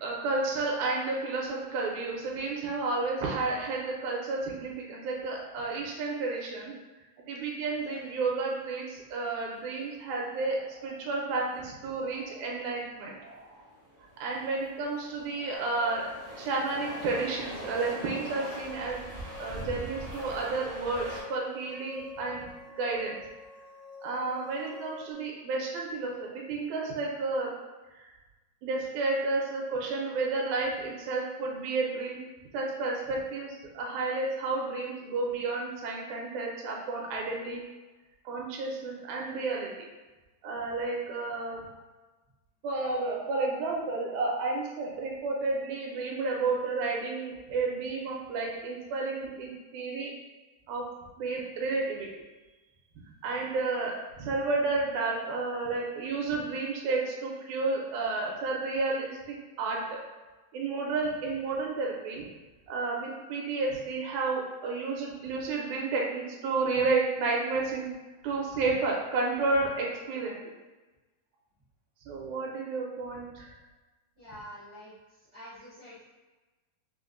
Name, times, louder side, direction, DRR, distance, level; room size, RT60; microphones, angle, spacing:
voice 1, 0.0-6.7 7.3-13.6 14.2-22.5 22.8-23.2 24.0-27.5 27.9-28.1 28.6-32.2 32.5-37.6 38.3-39.7 40.4-41.6 42.6-50.1 50.7-50.8 51.2-52.1 53.2-60.0 60.5-62.2 62.7-67.9 68.2-70.4 72.1-73.6, right 3 dB, 80° right, -2 dB, 1.9 m, -31 dB
sound 1, 7.8-21.2, equal, 40° right, 0.6 m, -44 dB
sound 2, 15.6-25.1, left 3 dB, 80° left, 2.0 m, -47 dB
voice 2, 74.2-74.9 75.3-76.0, equal, 60° right, -12 dB, 1.2 m, -46 dB
5.1 x 2.1 x 2.5 m, 1.2 s
omnidirectional pair, 3.5 m